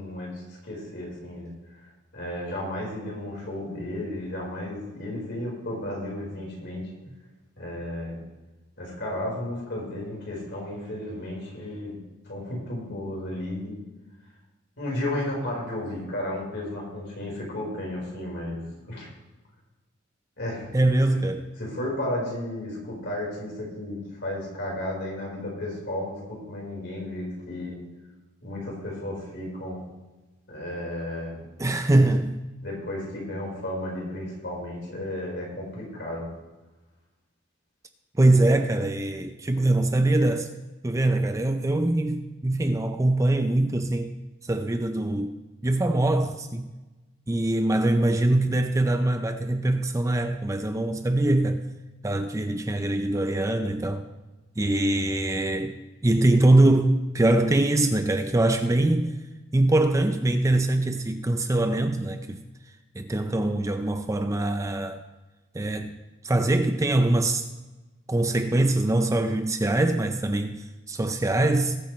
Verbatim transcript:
momento de esquecer, assim. É, jamais iria num show dele, jamais. E ele veio pro Brasil recentemente. É, mas, cara, as músicas dele em questão, infelizmente, são muito boas ali. Um dia eu ainda paro de ouvir, cara, é um peso na consciência que eu tenho, assim, mas. É, É mesmo, cara? se for parar de escutar artista que, que faz cagada aí na vida pessoal, não escuto mais ninguém do jeito que muitas pessoas ficam. É, depois que ganham fama ali, principalmente, é, é complicado. Pois é, cara, e tipo, eu não sabia dessa. Tu vê, né, cara? Eu, eu, enfim, não acompanho muito, assim, essa vida do, de famosos, assim. E, mas eu imagino que deve ter dado uma baita repercussão na época, mas eu não sabia, cara. Ela- que Ele tinha agredido a Rihanna e tal. E, e tem todo. Pior que tem isso, né, cara? Que eu acho bem importante, bem interessante esse cancelamento, né? Que tentam, de alguma forma, fazer que tenha algumas consequências, não só judiciais, mas também sociais.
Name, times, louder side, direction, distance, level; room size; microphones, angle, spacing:
voice 1, 0.0-1.5 1.8-6.9 7.6-8.2 8.8-12.0 12.2-13.8 14.8-19.1 20.4-20.7 21.1-21.2 21.6-27.8 28.4-29.8 30.5-31.4 32.6-36.3 54.9-55.0, left 1 dB, 55° left, 4.5 m, -33 dB
voice 2, 20.7-21.5 31.6-32.4 38.2-40.5 40.8-44.2 44.5-45.3 45.6-46.7 47.3-51.6 52.0-54.0 54.6-59.1 59.5-62.4 63.0-65.0 65.5-67.4 68.1-71.8, right 2 dB, 15° right, 0.5 m, -23 dB
20.5 x 8.6 x 3.2 m
head